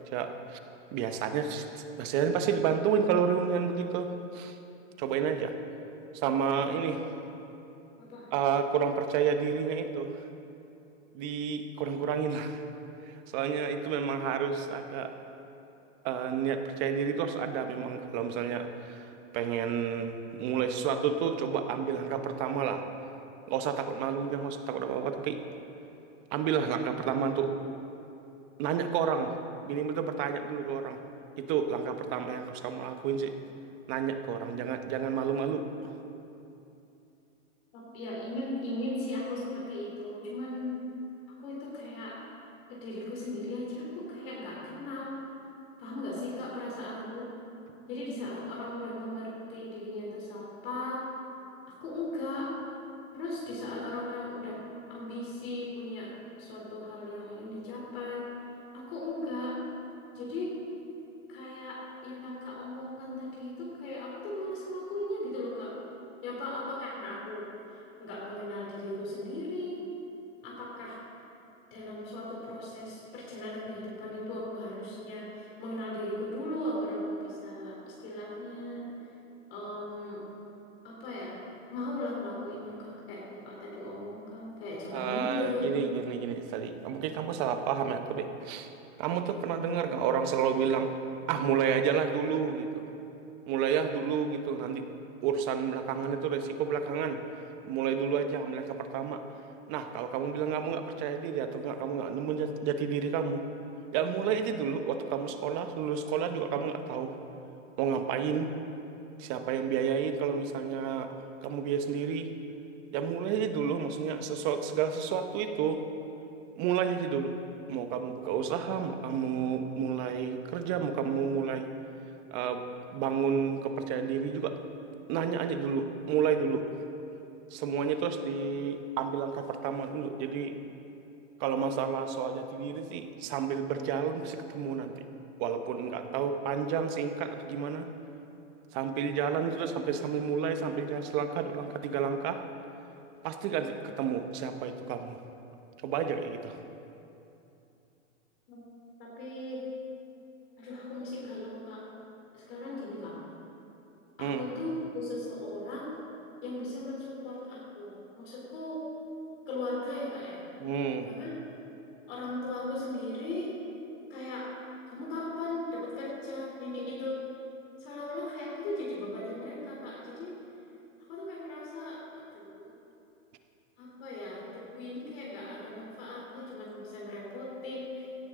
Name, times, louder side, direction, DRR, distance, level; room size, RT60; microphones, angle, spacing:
voice 1, 0.1-0.6 0.9-4.6 5.0-5.5 6.1-7.1 8.3-10.2 11.1-12.6 13.1-15.1 16.0-22.8 23.5-25.4 26.3-27.5 28.6-29.3 29.6-31.0 31.4-33.3 33.9-35.6 84.9-88.7 89.0-90.9 91.3-92.9 93.5-94.8 95.2-97.2 97.6-99.2 99.7-103.4 103.9-107.1 107.8-108.5 109.2-111.1 111.4-112.3 112.9-115.8 116.6-117.3 117.7-121.7 122.3-122.6 122.9-124.5 125.1-126.6 127.5-130.6 131.4-135.0 135.4-137.9 138.7-142.4 143.2-145.2 145.8-146.6 154.2-154.5 160.6-161.1, right 7 dB, 35° right, 8 dB, 1.0 m, -30 dB
voice 2, 8.0-8.3 37.7-40.8 41.4-42.2 42.7-45.2 45.8-47.3 47.9-51.0 51.8-52.5 53.1-54.6 54.9-56.1 56.4-58.2 58.7-59.6 60.1-60.6 61.3-65.7 66.2-69.8 70.4-71.0 71.7-78.9 79.5-80.2 80.8-81.4 81.7-85.7 148.5-148.7 149.0-149.6 150.6-151.8 152.3-153.1 154.2-155.9 156.4-158.8 159.5-160.5 161.0-161.3 162.1-163.6 164.1-164.5 164.9-167.2 167.8-170.3 171.1-172.7 173.8-178.1, left 1 dB, 50° left, -4 dB, 3.5 m, -37 dB
16.5 x 12.5 x 3.8 m, 2.8 s
hypercardioid pair, 140°, 38 cm